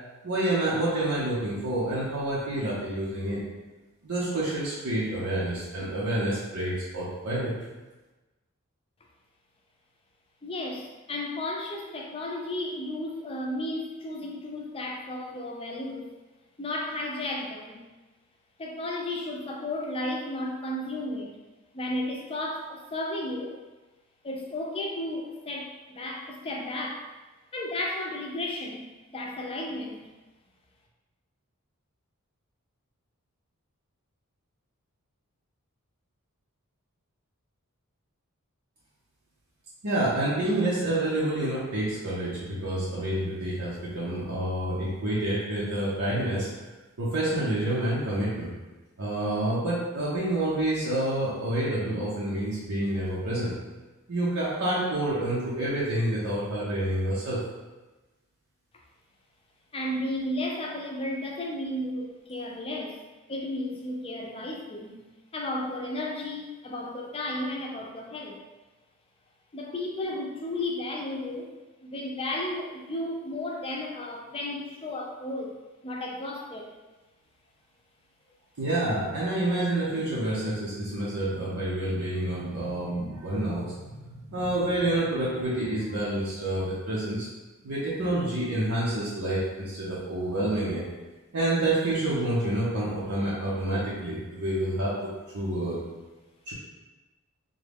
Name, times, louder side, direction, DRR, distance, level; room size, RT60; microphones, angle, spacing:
voice 1, 0.2-3.4 4.0-7.5 39.8-46.5 47.0-48.5 49.0-53.5 54.1-57.4 78.6-87.3 87.6-90.8 91.3-95.0 95.3-95.8 96.5-96.6, right 1 dB, 80° right, -8 dB, 0.8 m, -28 dB
voice 2, 10.4-16.1 16.6-17.8 18.6-21.3 21.7-23.5 24.2-27.1 27.5-28.9 29.1-30.1 59.7-63.0 63.3-65.0 65.3-68.4 69.5-71.5 71.8-75.6 75.8-76.7, left 1 dB, 25° left, 0 dB, 0.5 m, -33 dB
3.7 x 2.2 x 3.4 m, 1.1 s
head